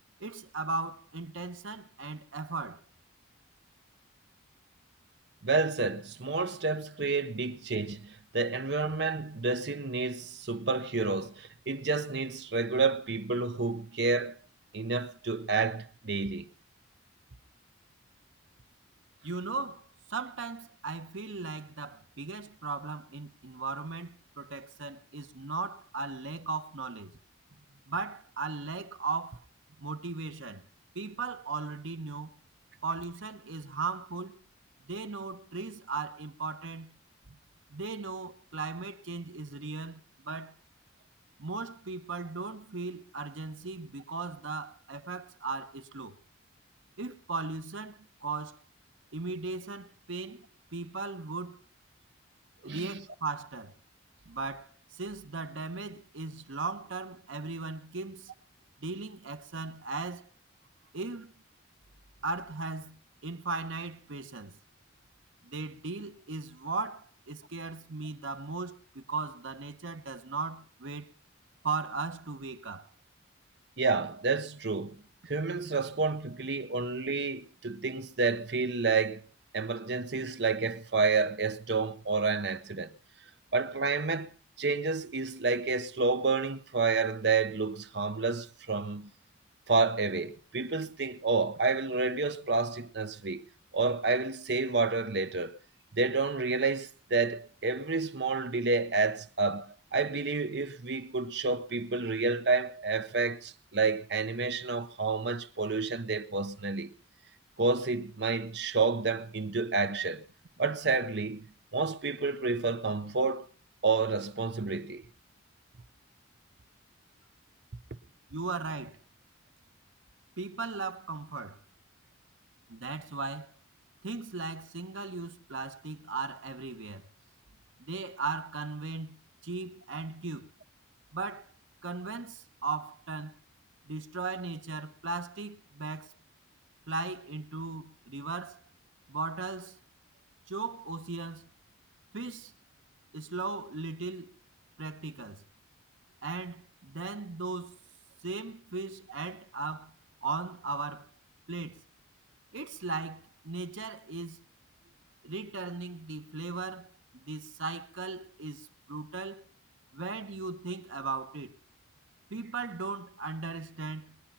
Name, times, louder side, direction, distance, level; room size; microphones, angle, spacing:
voice 1, 0.2-2.8 19.2-27.1 27.9-29.4 29.8-30.7 30.9-32.3 32.8-34.4 34.9-36.9 37.7-40.6 41.4-46.2 47.0-48.6 49.1-51.6 52.6-53.7 54.3-58.3 58.8-60.3 60.9-61.3 62.2-64.6 65.4-71.1 71.6-72.9 118.3-119.0 120.4-121.6 122.7-123.5 124.0-127.1 127.8-130.5 131.1-131.5 131.8-133.4 133.8-136.2 136.9-138.6 139.1-139.8 140.5-141.5 142.1-142.5 143.1-144.3 144.8-145.4 146.2-147.8 148.2-149.9 150.2-151.1 151.5-151.8 152.5-154.4 155.2-159.5 159.9-161.5 162.3-164.2, right 4 dB, 85° right, 1.1 m, -37 dB
voice 2, 5.4-14.3 14.7-16.5 52.6-53.0 73.8-79.2 79.5-82.9 83.5-84.3 84.6-89.1 89.7-93.5 93.7-95.5 95.9-106.9 107.6-110.2 110.6-113.5 113.8-115.0, right 4 dB, 60° right, 0.9 m, -29 dB
21.5 x 10.5 x 5.6 m
head